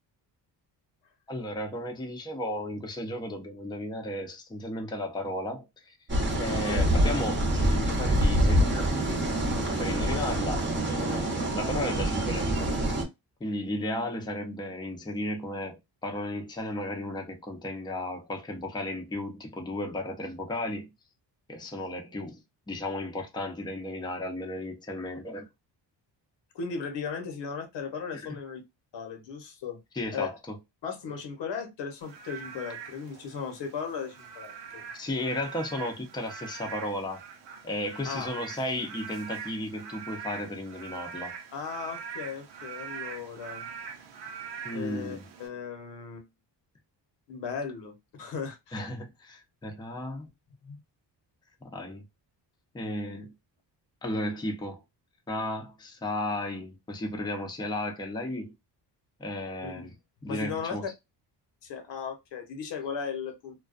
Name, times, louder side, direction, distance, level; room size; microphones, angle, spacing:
voice 1, 1.3-6.0 6.4-9.2 9.8-13.0 13.4-20.9 21.5-22.4 22.7-25.5 29.9-30.6 34.9-37.2 37.6-41.4 44.6-45.2 48.7-50.3 51.7-52.0 52.7-53.3 54.0-54.8 55.3-58.5 59.2-59.9 60.2-60.9, left 1 dB, 10° left, 0.5 m, -34 dB
sound 1, 6.1-13.0, right 1 dB, 25° right, 0.8 m, -26 dB
voice 2, 6.5-6.9 26.5-28.6 28.9-29.8 30.1-30.3 30.8-34.9 38.0-38.3 41.5-43.7 44.7-46.3 47.3-48.8 50.6-50.8 59.6-59.9 60.2-60.8 61.6-63.6, left 6 dB, 80° left, 0.9 m, -37 dB
Frog / Rain, 32.0-45.5, right 6 dB, 80° right, 0.8 m, -43 dB
2.3 x 2.3 x 2.4 m
cardioid pair, 110°, 43 cm